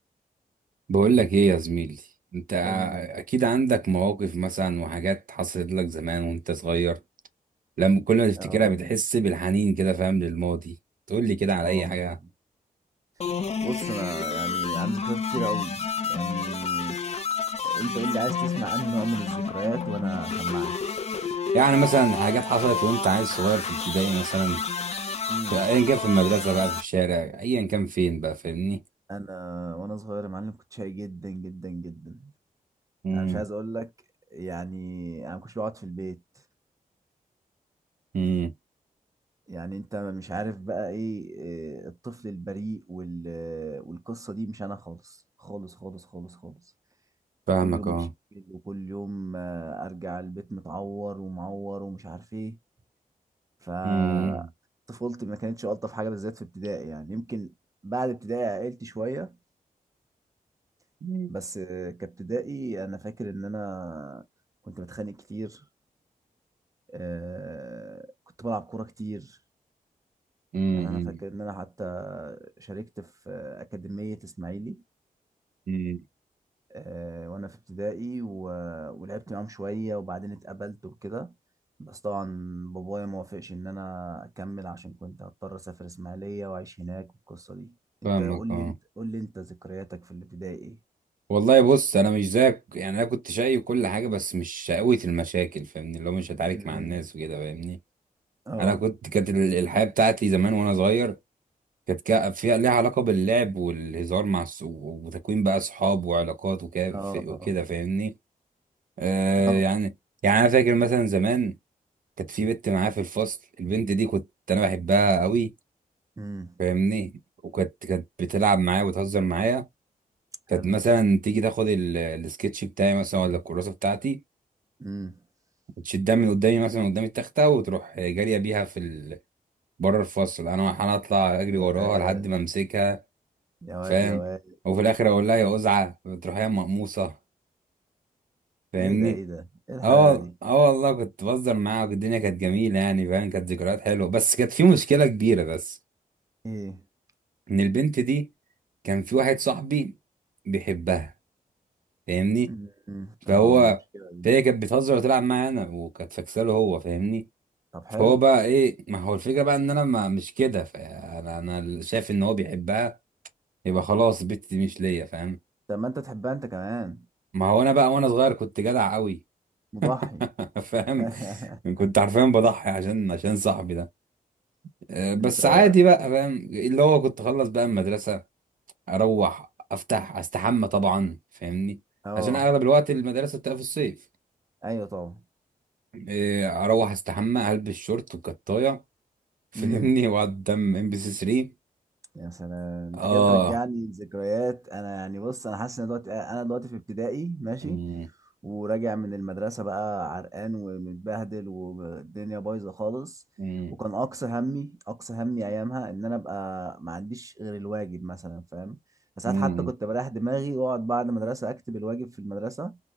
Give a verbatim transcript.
بقول لك ايه يا زميلي؟ انت قول. اكيد عندك مواقف مثلا وحاجات حصلت لك زمان وانت صغير. لما كل ما تفتكرها اه بتحس بالحنين كده، فاهم، للماضي. تقول لي كده على اي اه حاجة. بص انا يعني عندي حاجات كتير قوي يعني. انت قول لي عايز تسمع انهي نوع من الذكريات وانا هسمعك. يعني مثلا حاجات حصلت وانت عيل صغير في ابتدائي مثلا، في امم ايا كان، في المدرسة بقى، في الشارع، ايا كان فين بقى، فاهمني؟ انا وانا صغير يا معلم كنت شقي جدا جدا جدا. انا مش امم. عايز اقول لك يعني انا ما كنتش بقعد في البيت. امم. يعني انت مش عارف بقى ايه إيه الطفل البريء وال والقصه دي مش انا خالص خالص خالص خالص خالص. كل فاهمك، يوم اه. مشاكل وكل يوم آه، ارجع البيت متعور ومعور ومش عارف ايه. ف امم. طفولتي ما كانتش الطف حاجه بالذات في ابتدائي، يعني يمكن بعد ابتدائي عقلت شويه. بس آه، كابتدائي انا فاكر ان انا كنت بتخانق كتير. آه، كنت بلعب كوره كتير. يعني انا امم. فاكر ان انا حتى شاركت في آه، اكاديميه اسماعيلي. امم. آه، وانا في ابتدائي و- ولعبت معاهم شويه وبعدين اتقبلت وكده. بس طبعا بابايا ما وافقش ان انا اكمل عشان كنت هضطر اسافر اسماعيليه واعيش هناك والقصه دي. انت فاهمك، قول لي اه. انت قول لي انت ذكرياتك في الابتدائي ايه؟ والله بص، انا مش زيك، يعني انا كنت شقي وكل حاجه، بس مش شقاوة المشاكل، فاهمني؟ اللي هو مش هتعارك مع امم الناس وكده، فاهمني؟ انا اه كنت كانت ال- الحياه بتاعتي زمان وانا صغير كانت كا- فيها ليها علاقه باللعب والهزار مع الس... وتكوين بقى صحاب وعلاقات وكده اه ف- اه وكده، فاهمني؟ آه اه يعني يعني انا فاكر مثلا زمان كانت في بنت معايا في الفصل، البنت دي كنت انا بحبها قوي، امم فاهمني؟ وكانت كانت بتلعب معايا وتهزر معايا. كانت حلو. مثلا تيجي تاخد ال- السكتش بتاعي مثلا ولا الكراسه بتاعتي، امم وتشدها من قدامي مثلا قدام التختة، وتروح جارية بيها في ال... بره الفصل. انا انا اطلع اجري يا وراها لحد واد ما امسكها، يا واد يا فاهم؟ واد. وفي الاخر اقول لها يا ازعه، تروح هي مقموصه، ايه ده ايه فاهمني؟ ده ايه الحلاوه اه دي؟ اه والله كنت بهزر معاها والدنيا كانت جميله، يعني فاهم، كانت ذكريات حلوه. بس كانت في مشكله كبيره، بس ايه؟ ان البنت دي كان في واحد صاحبي بيحبها، فاهمني؟ امم اه فهو المشكله دي. فهي كانت بتهزر وتلعب معايا انا، وكانت فاكساله هو، فاهمني؟ طب فهو حلو. بقى ايه، ما هو الفكره بقى ان انا ما مش كده، فانا انا شايف ان هو بيحبها، يبقى خلاص البت دي مش ليا، فاهم؟ طب ما انت تحبها انت كمان. ما هو انا بقى وانا صغير كنت جدع قوي. مضحي. فاهم؟ كنت حرفيا بضحي عشان عشان صاحبي ده. أه، انت بس عادي بقى، فاهم؟ اللي هو كنت اخلص بقى المدرسه، اروح افتح استحمى طبعا، فاهمني؟ عشان اه اغلب الوقت المدرسه بتبقى في الصيف. ايوه طبعا. أه، اروح استحمى، البس شورت وكطايه، امم فاهمني؟ واقعد قدام ام بي سي ثلاثة. يا سلام، انت كده اه. ترجعني ذكريات. انا يعني بص انا حاسس ان دلوقتي انا دلوقتي في ابتدائي ماشي، مم. وراجع من المدرسه بقى عرقان ومتبهدل والدنيا بايظه خالص. مم. وكان اقصى همي اقصى همي ايامها ان انا ابقى ما عنديش غير الواجب مثلا، فاهم؟ فساعات حتى مم. كنت بريح دماغي واقعد بعد المدرسه اكتب الواجب في المدرسه.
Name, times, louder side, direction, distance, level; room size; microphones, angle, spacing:
voice 1, 0.9-2.0 2.3-7.0 7.8-10.7 11.1-12.2 21.5-24.6 25.5-28.8 33.0-33.4 38.1-38.5 47.5-48.1 53.8-54.5 61.0-61.3 70.5-71.2 75.7-76.0 88.0-88.7 91.3-97.8 98.6-101.2 101.9-108.1 109.0-109.9 110.2-111.5 112.2-115.5 116.6-117.1 117.5-119.7 120.5-124.2 125.8-129.2 129.8-133.0 133.9-134.2 134.6-137.1 138.7-139.2 139.8-145.8 147.5-148.3 148.8-149.9 150.5-151.1 152.1-152.5 153.3-153.8 154.2-157.2 158.0-162.9 163.6-165.4 167.3-169.2 169.8-169.9 170.4-171.1 171.6-173.9 174.9-178.2 178.9-181.2 181.4-181.8 182.2-183.9 185.9-188.8 189.5-191.5 192.9-193.6 197.6-198.1 203.4-203.7 209.3-209.7, right 5 dB, 70° right, 0.6 m, -23 dB
voice 2, 2.6-3.0 8.4-9.0 11.6-12.1 13.6-17.0 17.6-20.7 25.3-25.6 29.1-32.3 33.1-33.9 34.3-36.2 39.5-46.6 47.6-48.0 48.3-52.6 53.6-54.5 54.9-57.5 57.8-59.4 61.3-64.2 64.7-65.6 66.9-68.1 68.4-69.4 70.7-74.8 76.7-81.3 81.8-87.7 88.0-90.8 96.5-97.0 98.5-98.8 106.9-107.6 109.4-109.6 116.2-116.5 120.5-120.7 124.8-125.2 131.5-132.2 133.6-134.4 138.8-140.3 146.4-146.8 152.5-154.3 157.7-158.2 165.7-167.0 169.7-170.2 171.0-171.9 175.2-175.7 182.0-182.5 184.6-185.2 189.5-189.9 192.1-197.9 198.4-203.2 203.7-208.8 209.2-212.8, right 2 dB, 20° right, 0.5 m, -33 dB
sound 1, 13.2-26.8, left 6 dB, 45° left, 0.7 m, -30 dB
3.8 x 2.1 x 3.0 m
wide cardioid pair, 140°, 15 cm